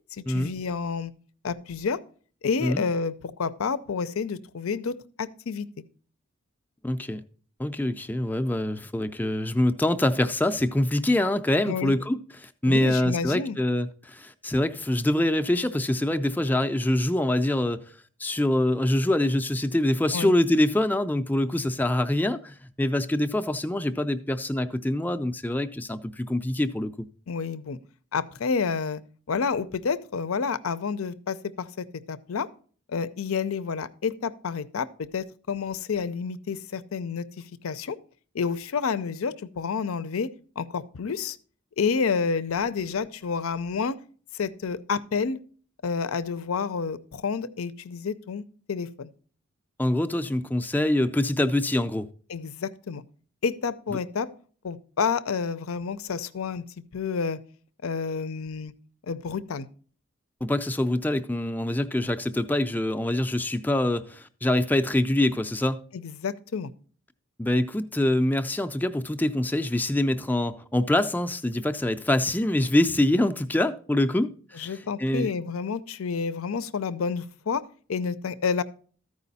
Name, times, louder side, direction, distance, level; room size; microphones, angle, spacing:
voice 1, 0.1-1.1 1.4-2.0 2.4-5.7 11.7-12.0 12.7-13.6 20.1-20.3 27.3-27.8 28.1-29.0 29.3-32.5 32.9-37.3 37.6-38.0 38.3-40.3 40.6-41.4 41.8-44.0 44.3-45.4 45.8-49.1 52.3-53.0 53.4-54.3 54.6-56.6 56.9-57.4 57.8-58.7 59.0-59.7 65.9-66.7 74.6-77.6 77.9-78.6, left 5 dB, 80° left, 0.5 m, -29 dB
voice 2, 6.8-7.2 7.6-17.9 18.2-27.1 49.8-52.1 60.4-65.8 67.4-75.3, left 1 dB, 10° left, 0.4 m, -25 dB
14.0 x 4.9 x 4.1 m
head